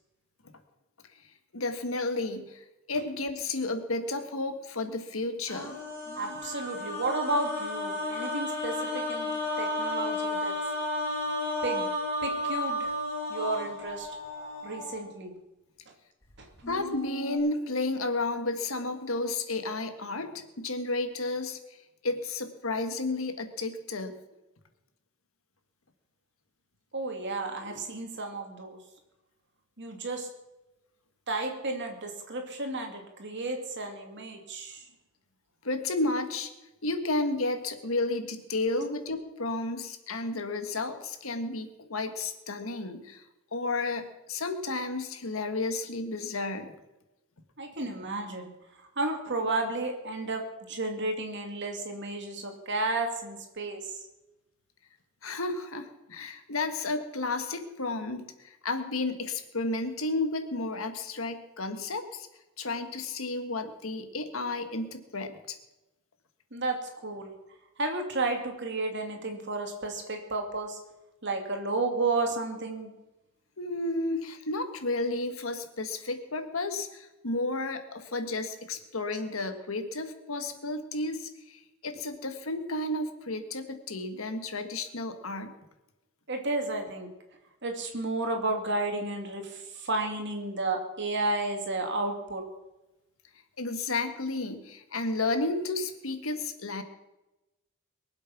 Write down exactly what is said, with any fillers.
Definitely, it gives you a bit of hope for the future. Absolutely. What about you? Anything specific in technology that's pic- piqued your interest recently? I've been playing around with some of those A I art generators. It's surprisingly addictive. Oh, yeah, I have seen some of those. You just type in a description and it creates an image. Pretty much, you can get really detailed with your prompts, and the results can be quite stunning or sometimes hilariously bizarre. I can imagine. I would probably end up generating endless images of cats in space. That's a classic prompt. I've been experimenting with more abstract concepts, trying to see what the A I interpret. That's cool. Have you tried to create anything for a specific purpose, like a logo or something? Hmm, not really for specific purpose, more for just exploring the creative possibilities. It's a different kind of creativity than traditional art. It is, I think. It's more about guiding and refining the A I's uh, output. Exactly, and learning to speak its language.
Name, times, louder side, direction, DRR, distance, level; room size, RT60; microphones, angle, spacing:
voice 1, 1.5-5.7 16.7-21.8 22.0-24.1 35.6-36.5 36.8-43.2 43.5-46.7 55.2-62.3 62.6-65.6 73.6-85.5 93.6-96.8, left 2 dB, 70° left, 8 dB, 1.7 m, -32 dB
sound 1, 5.5-15.1 16.3-16.4 16.6-17.4, left 1 dB, 10° left, 4.4 m, -33 dB
voice 2, 6.2-10.5 11.6-11.9 12.2-12.9 13.3-14.1 14.6-15.3 26.9-28.8 29.8-30.3 31.3-34.9 47.6-48.5 49.0-53.8 66.5-66.8 67.0-67.3 67.8-70.8 71.2-72.9 86.3-87.1 87.6-92.4, right 2 dB, 55° right, 3 dB, 2.7 m, -32 dB
23.0 x 8.0 x 6.1 m, 1.0 s
head